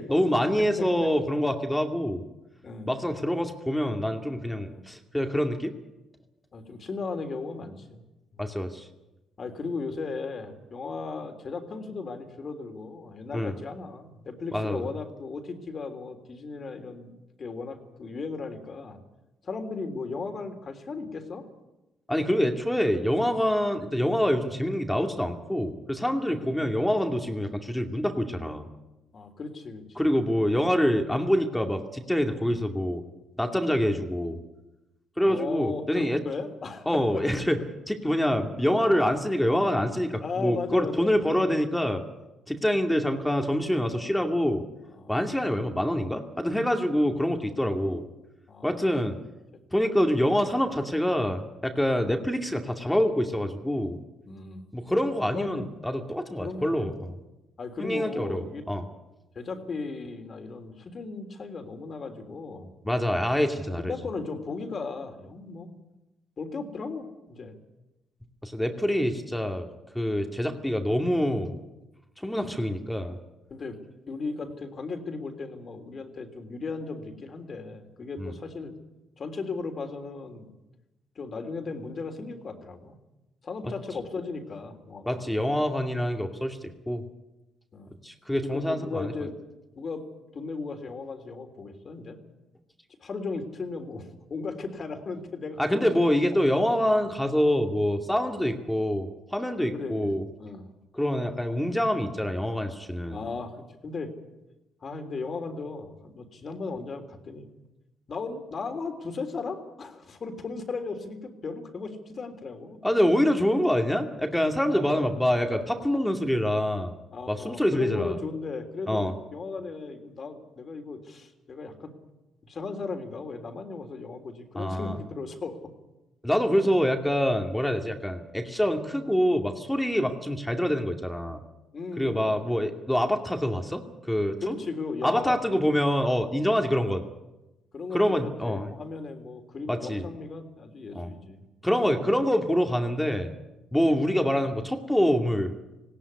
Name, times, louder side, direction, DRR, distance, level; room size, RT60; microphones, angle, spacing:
voice 1, 0.0-2.2 2.9-5.7 8.4-8.9 13.3-13.5 14.5-14.8 22.1-28.7 30.0-33.0 33.4-34.4 35.2-36.2 36.9-37.6 37.9-42.0 42.5-44.6 45.1-48.0 48.6-49.2 49.7-54.0 54.7-57.1 57.8-58.8 62.8-63.9 68.4-69.7 69.9-71.5 72.2-73.2 78.2-78.3 85.1-87.0 88.0-89.1 95.6-100.2 100.9-103.2 112.8-116.9 117.3-118.2 118.9-119.1 124.6-125.0 126.2-131.4 132.0-133.8 134.1-134.6 135.0-137.0 137.9-138.7 139.7-140.0 140.9-141.1 141.6-143.3 143.7-145.5, equal, 5° left, 4 dB, 2.3 m, -26 dB
voice 2, 0.6-1.1 2.6-2.9 4.6-4.8 6.5-8.0 8.3-8.4 9.4-17.1 17.4-19.0 19.4-21.4 26.3-26.5 29.1-29.8 32.5-32.6 35.3-36.9 37.1-37.5 40.2-41.2 43.9-44.1 44.9-45.2 48.5-48.8 50.3-50.5 54.3-54.7 55.3-55.7 56.4-56.9 57.6-58.7 59.4-62.7 63.8-65.7 66.4-67.6 73.5-73.8 74.1-78.7 79.2-80.5 81.2-83.0 83.4-85.2 87.7-87.9 88.4-89.3 89.8-90.0 90.3-92.2 93.0-95.9 99.7-100.1 100.4-100.7 103.1-104.1 104.8-107.5 108.1-112.8 114.7-115.1 117.1-121.9 122.4-125.6 126.6-126.7 129.7-129.8 131.7-132.5 134.4-135.8 137.7-141.4, left 4 dB, 45° left, 6 dB, 3.5 m, -36 dB
19.5 x 17.0 x 9.7 m, 0.98 s
cardioid pair, 85°, 0 cm